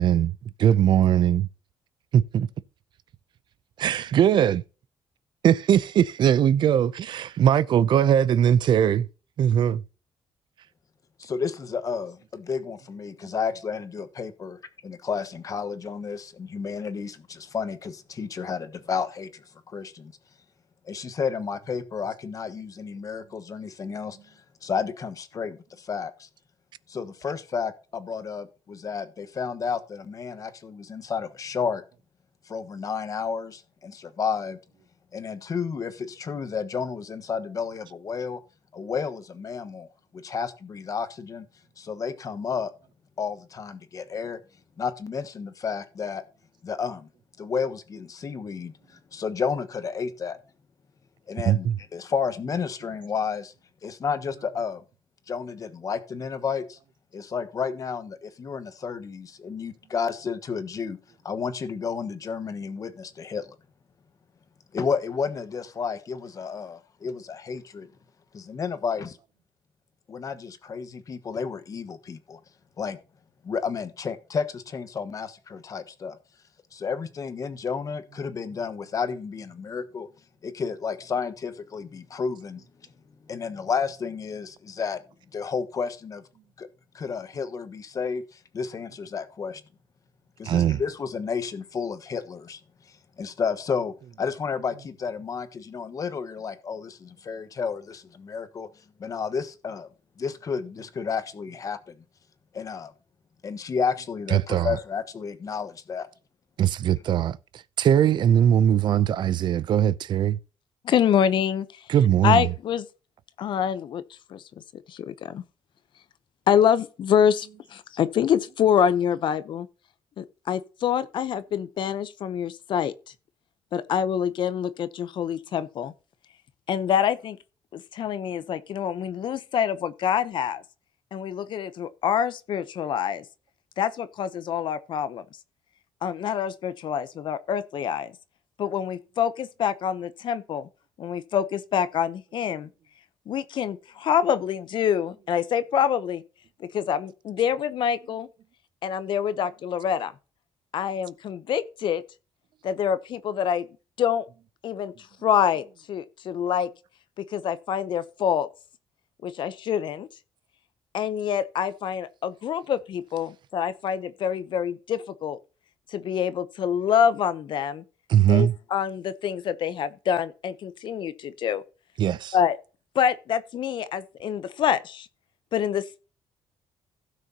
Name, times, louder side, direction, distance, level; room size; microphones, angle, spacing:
voice 1, 0.0-0.3 0.6-1.5 2.1-2.5 3.8-4.6 5.4-9.0 9.4-9.8 51.4-51.8 90.5-90.8 104.3-104.8 106.6-110.4 111.9-112.5 168.1-168.5 172.0-172.4, right 10 dB, 55° right, 0.5 m, -20 dB
voice 2, 11.2-20.1 20.9-26.3 26.9-31.8 32.5-34.6 35.1-38.4 38.7-41.4 41.8-42.7 43.2-44.4 44.8-46.2 46.6-47.1 47.4-50.4 51.3-53.5 53.8-54.8 55.3-56.8 57.1-61.0 61.2-63.5 64.7-67.9 68.3-69.2 70.1-72.4 72.8-73.0 73.4-76.2 76.7-80.1 80.4-82.6 83.3-85.0 85.3-86.2 86.6-86.7 86.9-89.6 90.4-92.6 93.2-98.7 99.0-99.9 100.2-102.0 102.5-102.9 103.4-106.1, left 6 dB, 40° left, 1.3 m, -31 dB
voice 3, 110.9-111.7 112.2-112.9 113.4-114.0 114.3-114.4 114.7-115.4 116.5-119.7 120.2-122.9 123.7-125.9 126.7-127.4 127.7-130.6 131.1-133.2 133.8-135.2 136.0-138.1 138.6-140.7 141.0-142.7 143.3-146.2 146.7-148.3 148.8-150.1 150.7-152.0 152.6-153.7 154.0-154.3 154.6-156.7 157.2-158.5 159.2-160.1 160.9-165.4 165.9-167.8 168.3-171.6 172.3-172.6 172.9-175.1 175.5-176.0, left 8 dB, 60° left, 0.8 m, -26 dB
16.0 x 6.3 x 2.8 m
cardioid pair, 130°, 9 cm